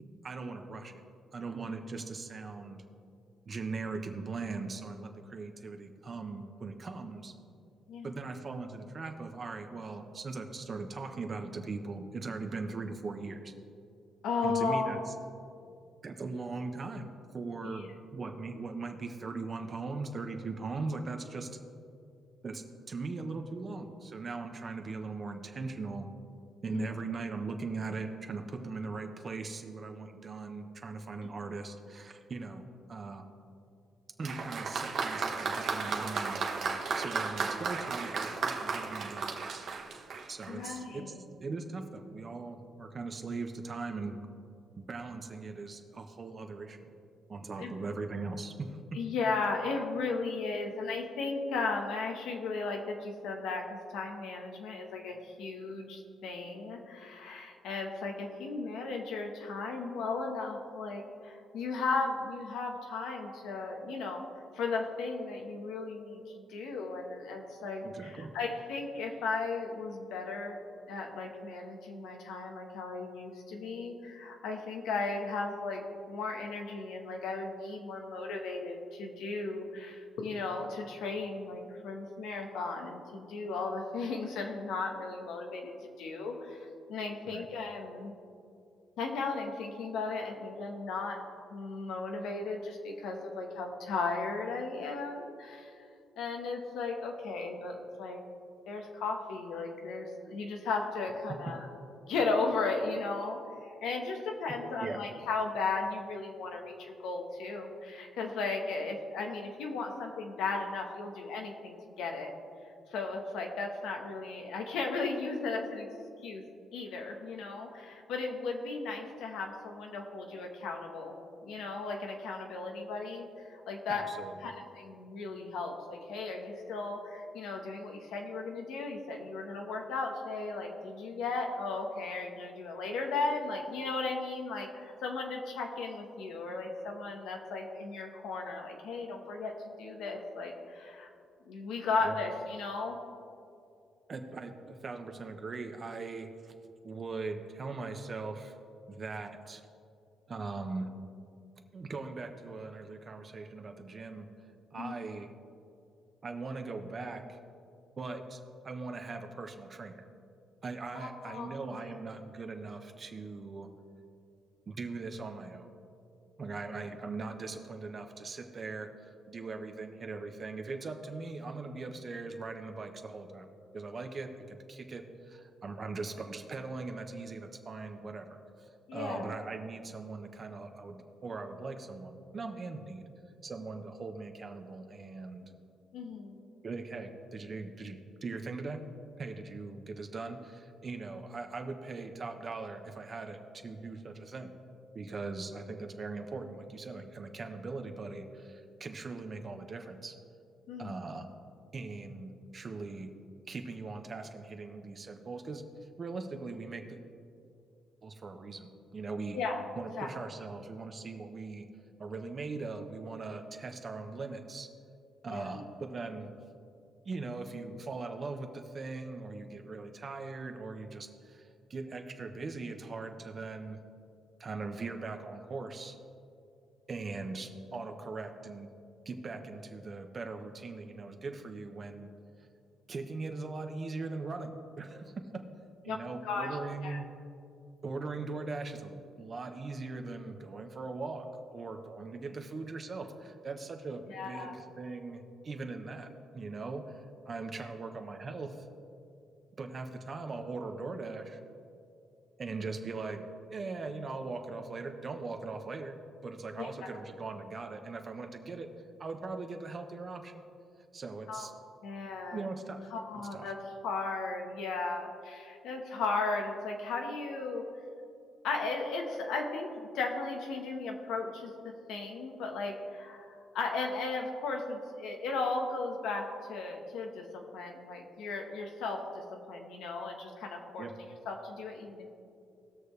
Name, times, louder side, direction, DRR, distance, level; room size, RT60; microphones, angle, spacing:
voice 1, 0.2-1.0 1.3-2.8 3.4-7.3 8.0-13.5 14.4-15.0 16.0-21.5 22.4-26.1 26.6-32.6 32.9-33.2 34.2-36.4 36.9-39.6 40.3-44.2 44.8-46.9 47.3-49.0 67.8-68.3 87.2-87.5 104.8-105.0 123.9-124.5 142.0-142.2 144.1-146.5 146.8-148.6 148.9-149.6 150.3-150.9 151.7-154.3 154.7-155.3 156.2-157.4 158.0-160.1 160.6-163.7 164.7-165.8 166.4-168.9 169.3-173.5 173.7-183.0 183.4-185.5 186.6-188.8 189.2-194.5 194.9-200.2 200.8-201.3 201.7-203.1 203.5-205.6 206.0-207.0 208.0-209.4 209.8-211.6 212.0-214.7 215.2-216.3 217.0-223.8 224.4-226.0 226.9-228.7 229.0-232.1 232.9-235.4 235.8-237.1 237.8-241.3 241.5-248.6 249.6-251.4 252.4-253.2 253.5-256.0 256.2-258.7 259.0-260.4 260.9-261.5 262.3-262.8 263.3-263.5 280.8-280.9, right 3 dB, 40° right, 5 dB, 1.2 m, -40 dB
voice 2, 14.2-15.0 15.6-15.7 17.6-17.9 26.7-26.9 40.5-41.2 47.6-47.7 48.9-64.2 64.5-70.6 70.9-88.1 89.0-91.2 91.5-95.8 96.2-98.2 98.7-101.7 102.1-112.3 112.9-115.9 116.2-116.4 116.7-121.1 121.4-124.1 124.4-141.1 141.4-143.0 154.7-154.9 160.9-161.5 178.9-179.3 185.9-186.5 200.7-200.9 209.3-209.6 210.0-210.1 215.3-215.6 235.9-236.0 236.2-236.6 236.8-237.0 244.1-244.6 256.6-257.0 261.3-261.5 261.8-262.4 262.9-263.6 263.8-267.6 268.4-271.5 271.9-280.9 281.2-282.2, left 3 dB, 90° left, 3 dB, 1.3 m, -36 dB
Applause, 34.2-40.7, right 4 dB, 60° right, 1.3 m, -34 dB
19.5 x 6.5 x 3.4 m, 2.5 s
cardioid pair, 90°, 0 cm